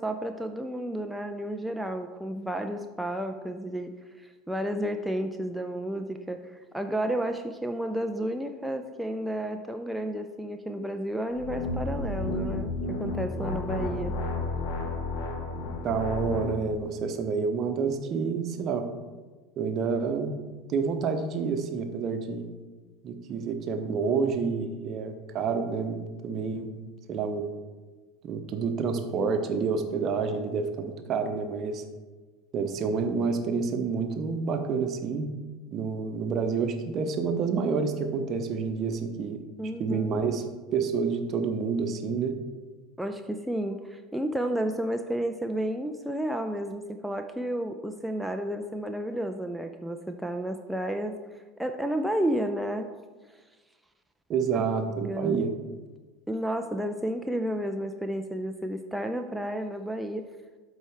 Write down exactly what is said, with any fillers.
só para todo mundo, né, em um geral, com vários palcos e várias vertentes da música. Agora eu acho que uma das únicas que ainda é tão grande assim aqui no Brasil é o Universo Paralelo, né, que acontece lá na Bahia. Da hora, né? Nossa, essa daí é uma das que, sei lá, eu ainda tenho vontade de ir, assim, apesar de, de dizer que é longe e é caro, né? Também, sei lá, o, o, tudo o transporte ali, a hospedagem ali deve ficar muito caro, né? Mas deve ser uma, uma experiência muito bacana, assim. No, no Brasil, acho que deve ser uma das maiores que acontece hoje em dia, assim, que acho que vem mais pessoas de todo mundo, assim, né? Acho que sim. Então, deve ser uma experiência bem surreal mesmo, sem falar que o, o cenário deve ser maravilhoso, né? Que você tá nas praias. É, é na Bahia, né? Exato, na Bahia. E, nossa, deve ser incrível mesmo a experiência de você estar na praia, na Bahia.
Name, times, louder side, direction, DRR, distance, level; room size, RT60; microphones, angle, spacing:
voice 1, 0.0-14.2 39.6-40.1 43.0-52.9 54.6-55.4 56.3-60.3, right 1 dB, 5° right, 5 dB, 0.5 m, -32 dB
sound 1, 11.3-16.6, left 2 dB, 55° left, 1.0 m, -32 dB
voice 2, 15.8-18.9 19.6-20.3 20.7-22.5 23.0-26.7 27.1-27.4 28.2-31.8 32.5-35.3 35.7-39.4 39.8-40.4 40.7-42.3 54.3-55.5, right 5 dB, 40° right, 7 dB, 0.9 m, -28 dB
12.5 x 4.5 x 3.5 m, 1.3 s
figure-of-eight pair, 75°, 0 cm